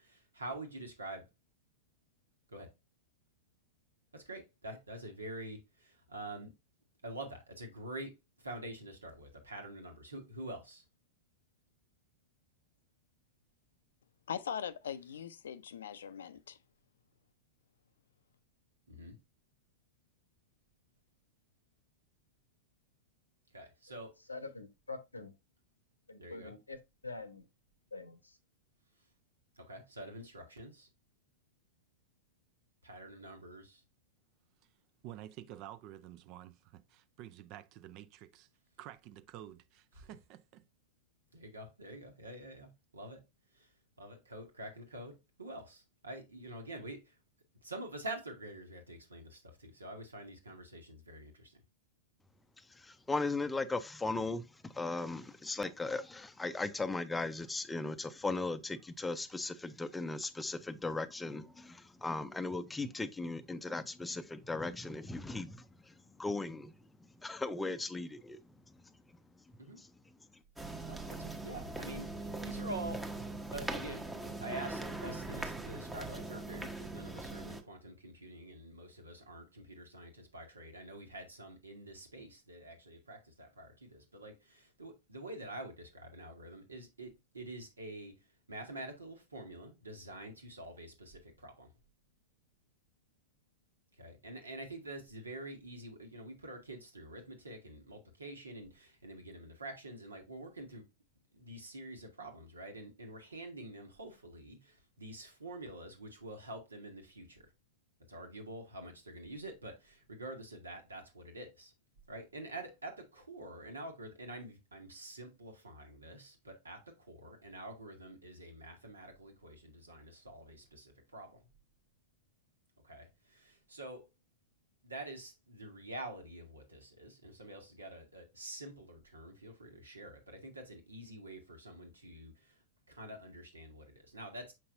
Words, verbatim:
How would you describe, go ahead. That's great. That, that's a very, um, I love that. That's a great foundation to start with, a pattern of numbers. Who, who else? I thought of a usage measurement. Mm-hmm. Okay, so set of instructions, including if-then things. Okay, set of instructions, pattern of numbers. When I think of algorithms, one brings me back to the Matrix, cracking the code. There you go. There you go. Yeah, yeah, yeah. Love it. Love it. Code, cracking the code. Who else? I, you know, again, we, some of us have third graders we have to explain this stuff to. So I always find these conversations very interesting. One, isn't it like a funnel? Um, it's like a, I, I tell my guys, it's you know, it's a funnel. It'll take you to a specific in a specific direction, um, and it will keep taking you into that specific direction if you keep going where it's leading you. These are all. I asked quantum computing, and most of us aren't computer scientists by trade. I know we've had some in this space that actually practiced that prior to this, but like the, the way that I would describe an algorithm is it it is a mathematical formula designed to solve a specific problem. Okay, and and I think that's very easy. You know, we put our kids through arithmetic and multiplication, and and then we get them into fractions, and like we're working through these series of problems, right? And and we're handing them hopefully these formulas which will help them in the future. It's arguable how much they're going to use it, but regardless of that, that's what it is, right? And at at the core, an algorithm, and I'm I'm simplifying this, but at the core, an algorithm is a mathematical equation designed to solve a specific problem. Okay, so that is the reality of what this is. And if somebody else has got a, a simpler term, feel free to share it. But I think that's an easy way for someone to kind of understand what it is. Now, that's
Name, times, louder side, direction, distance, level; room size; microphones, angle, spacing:
voice 1, 0.4-1.2 2.5-2.7 4.1-6.6 7.0-10.8 18.9-19.2 23.5-24.2 26.2-26.5 29.6-30.9 32.8-33.8 41.3-43.2 43.5-47.2 47.6-51.6 69.6-69.8 70.9-73.0 73.5-88.2 88.5-91.7 93.9-100.9 101.3-107.5 108.1-111.7 112.1-121.4 122.8-124.1 124.8-134.5, right 1 dB, 75° right, 1.6 m, -47 dB
voice 2, 14.3-16.6, left 8 dB, 65° left, 0.5 m, -41 dB
voice 3, 24.3-25.3 26.1-26.8 27.0-27.4 27.9-28.4, left 3 dB, 80° left, 0.9 m, -45 dB
voice 4, 35.0-38.5 38.8-40.6, right 12 dB, 40° right, 0.5 m, -50 dB
voice 5, 52.6-66.8 67.2-68.4 68.7-68.8 69.8-69.9, left 3 dB, 10° left, 0.6 m, -37 dB
sound 1, 70.6-77.6, right 2 dB, 10° right, 0.9 m, -41 dB
6.8 x 5.4 x 2.6 m
figure-of-eight pair, 90°, 0 cm